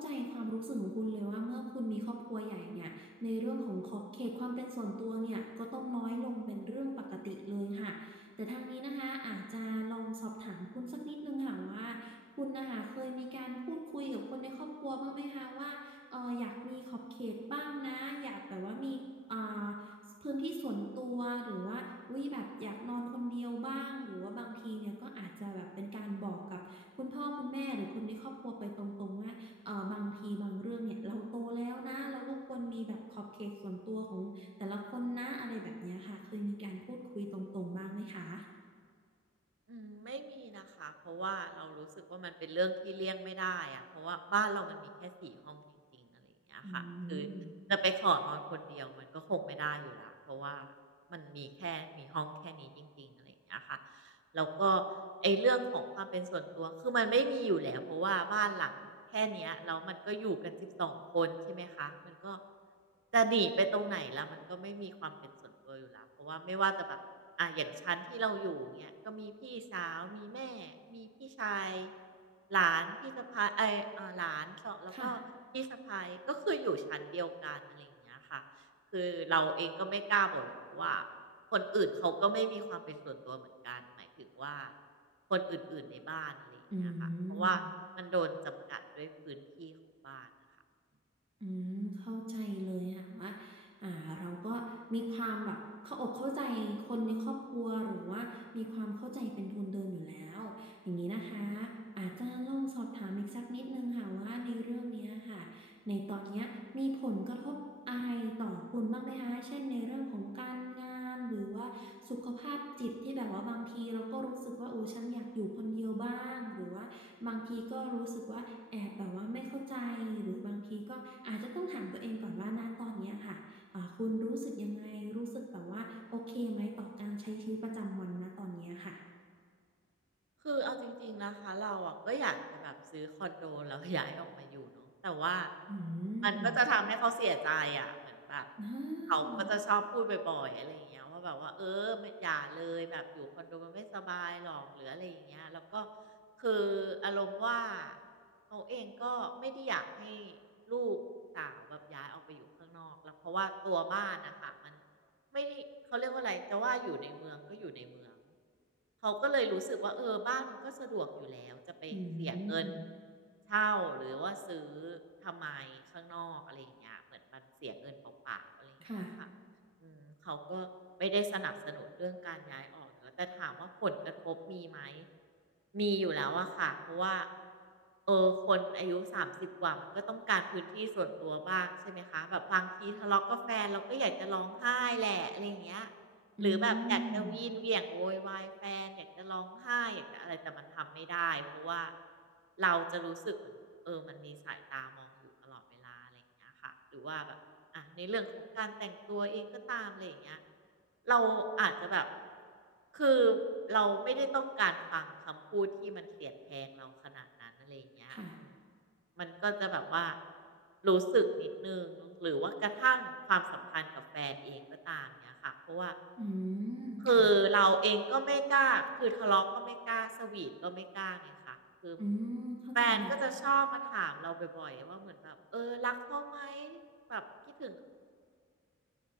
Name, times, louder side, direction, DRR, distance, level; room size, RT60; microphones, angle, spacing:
voice 1, 0.0-19.0 19.3-19.9 20.2-38.5 46.6-47.5 74.9-75.1 86.7-87.7 91.4-95.6 95.8-107.6 107.9-129.0 135.7-136.5 138.6-139.5 161.9-162.9 168.8-169.1 186.4-187.4 208.1-208.4 216.2-217.2 222.0-223.1, right 1 dB, 30° right, 1 dB, 1.0 m, -39 dB
voice 2, 39.7-45.6 46.5-46.8 47.1-47.3 47.7-50.7 51.1-53.1 53.5-53.8 54.3-54.8 55.2-58.7 59.1-60.5 60.8-62.4 63.1-65.1 65.7-67.0 67.4-71.9 72.5-75.2 75.5-78.4 78.9-81.1 81.5-84.7 85.3-86.6 87.3-87.6 88.0-89.7 90.0-90.3 130.4-135.5 136.2-138.5 139.1-145.9 146.4-147.9 148.5-150.4 150.7-151.0 151.3-154.7 155.3-155.6 155.9-158.1 159.0-162.7 163.5-167.0 167.6-167.9 168.3-168.7 169.8-170.7 171.0-174.0 174.2-175.0 175.7-177.3 178.1-185.9 186.4-191.9 192.6-193.3 193.9-195.1 195.4-196.1 196.4-197.3 197.7-200.4 201.1-202.1 202.9-203.4 203.7-208.2 209.2-210.2 210.8-213.9 214.1-214.6 214.9-215.9 217.0-221.6 221.8-222.0 222.7-226.8 227.1-227.2 227.6-227.8, right 4 dB, 70° right, 11 dB, 0.8 m, -34 dB
20.0 x 9.4 x 4.2 m, 2.1 s
head